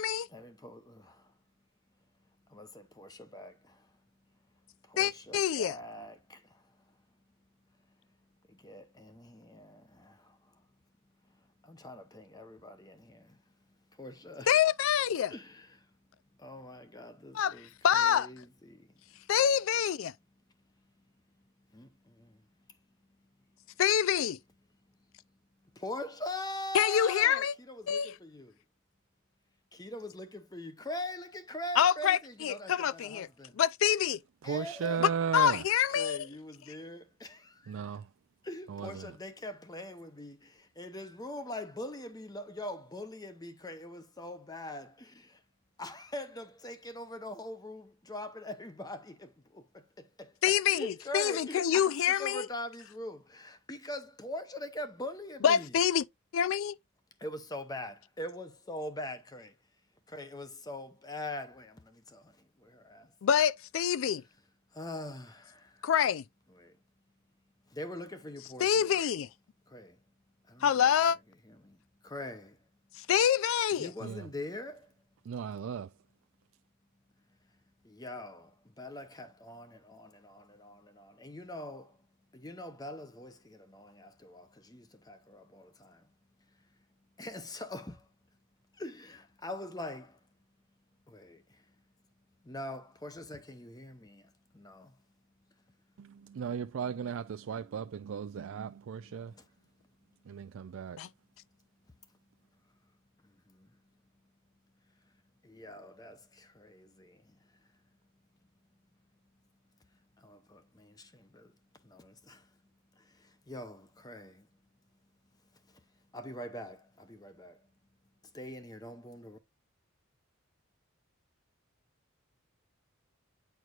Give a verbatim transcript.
me? Let me put, uh, I'm going to say Portia back. Portia See. back. We get in here. I'm trying to ping everybody in here. Portia. Stevie! Oh my God, this what is fuck? crazy. Stevie! Mm-mm. Stevie! Portia! Can you hear me? Keita was looking for you. Keita was looking for you. Cray, look at Cray. Oh, Cray, you know come up in here. Husband. But Stevie. Portia. But oh, hear me? Cray, you was there. No. Portia, they kept playing with me in this room, like bullying me. Yo, bullying me, Cray. It was so bad. I ended up taking over the whole room, dropping everybody and moving. Stevie, Stevie, can you hear me? Room. Because Portia, they kept bullying but me. But Stevie, hear me? It was so bad. It was so bad, Cray. Cray, it was so bad. Wait, let me tell honey where her ass. But Stevie, Cray. Wait, they were looking for you, Portia. Stevie. Cray. Hello. You can hear me. Cray. Stevie. He wasn't yeah. there. No, I left. Yo, Bella kept on and on and on and on and on. And you know, you know Bella's voice could get annoying after a while because you used to pack her up all the time. And so I was like, wait. No, Portia said, can you hear me? No. No, you're probably going to have to swipe up and close the app, Portia, and then come back. Yo, that's crazy. I'm gonna put mainstream, but no, it's not. Yo, Craig. I'll be right back. I'll be right back. Stay in here. Don't boom the room.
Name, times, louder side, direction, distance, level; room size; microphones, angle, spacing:
voice 1, 0.3-1.3 2.5-3.9 4.8-6.9 8.5-10.6 11.6-13.4 13.9-14.5 15.2-15.9 16.4-18.9 21.7-22.4 25.7-28.6 29.7-33.6 34.4-35.0 35.9-37.9 38.4-45.4 45.8-55.7 57.2-59.5 60.1-63.1 64.7-65.9 66.5-66.8 67.7-69.0 69.7-70.0 70.5-70.9 71.4-72.6 73.8-74.9 77.8-82.0 82.3-86.1 87.2-88.1 88.7-90.2 91.1-91.6 92.4-95.0 99.0-99.5 103.2-103.7 105.4-107.5 110.2-111.5 111.8-112.5 113.0-114.5 115.7-115.8 116.1-117.6 118.3-119.4, left 1 dB, 20° left, 0.7 m, -43 dB
voice 2, 5.0-5.7 14.5-15.3 17.3-17.6 17.8-18.3 19.3-20.1 23.8-24.4 26.7-27.5 27.9-28.1 31.8-33.3 33.6-34.2 35.0-36.3 50.4-52.5 55.4-56.0 56.3-56.7 63.2-64.2 65.8-66.2 68.6-69.3 70.6-71.2 73.1-73.9 101.0-101.1, left 9 dB, 70° left, 0.3 m, -26 dB
voice 3, 34.4-35.6 37.7-38.1 38.7-39.2 74.0-74.3 75.2-75.9 96.0-99.3 100.3-101.0, right 7 dB, 65° right, 0.3 m, -36 dB
9.2 x 4.5 x 2.4 m
head